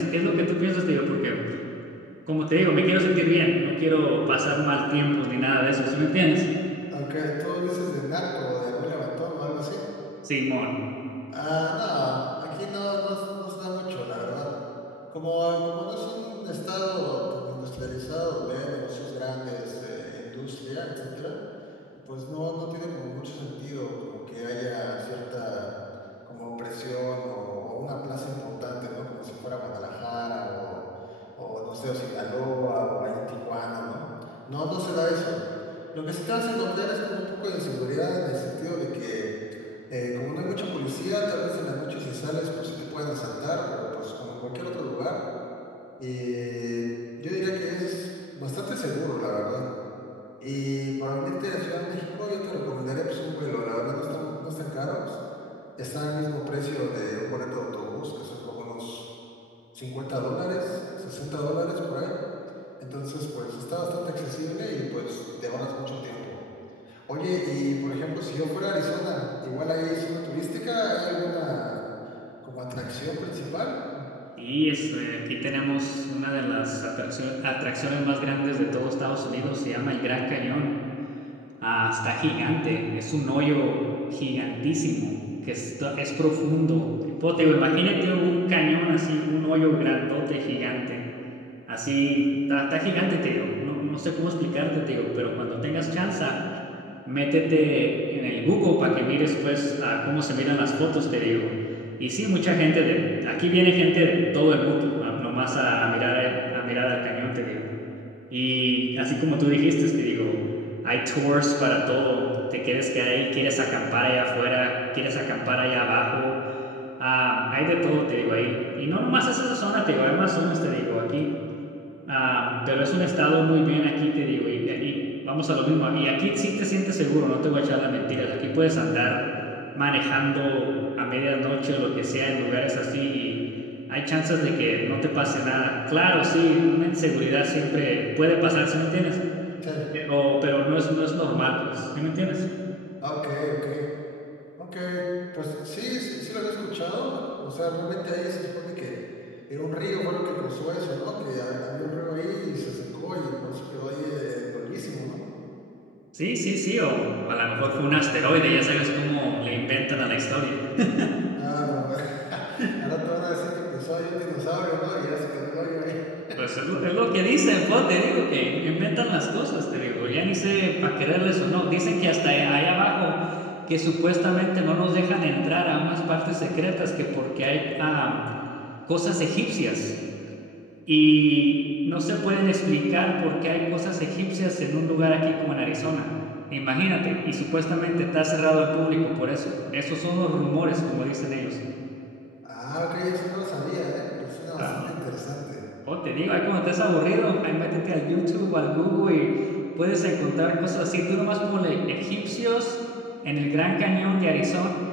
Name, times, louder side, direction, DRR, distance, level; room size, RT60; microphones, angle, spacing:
voice 1, 0.0-1.4 2.3-6.5 10.2-10.8 74.4-80.7 81.6-83.8 84.1-85.2 85.4-91.0 91.7-96.4 97.1-101.5 102.0-107.7 108.3-110.4 110.8-116.4 117.0-121.3 122.1-129.3 129.8-133.4 133.9-139.2 139.9-142.4 153.2-153.3 156.1-161.2 162.6-162.7 166.4-173.2 173.7-178.3 178.9-179.9 180.9-186.1 186.5-191.6 194.6-194.9 195.9-199.5 199.8-202.8 203.2-204.7, equal, 40° right, 0 dB, 1.2 m, -24 dB
voice 2, 6.9-9.8 11.3-14.5 15.1-21.4 22.1-25.7 26.3-30.8 31.1-34.1 34.5-39.3 39.9-45.2 46.0-46.8 47.2-48.1 48.3-49.6 50.4-55.2 55.8-59.0 59.7-62.2 62.8-66.4 66.9-71.8 72.1-72.2 72.4-74.0 139.6-139.9 143.0-143.9 144.6-145.0 145.3-148.9 149.5-155.2 161.4-166.0 166.5-166.8 192.4-195.6, left 1 dB, 40° left, -5 dB, 2.4 m, -30 dB
17.0 x 14.0 x 2.7 m, 2.9 s
head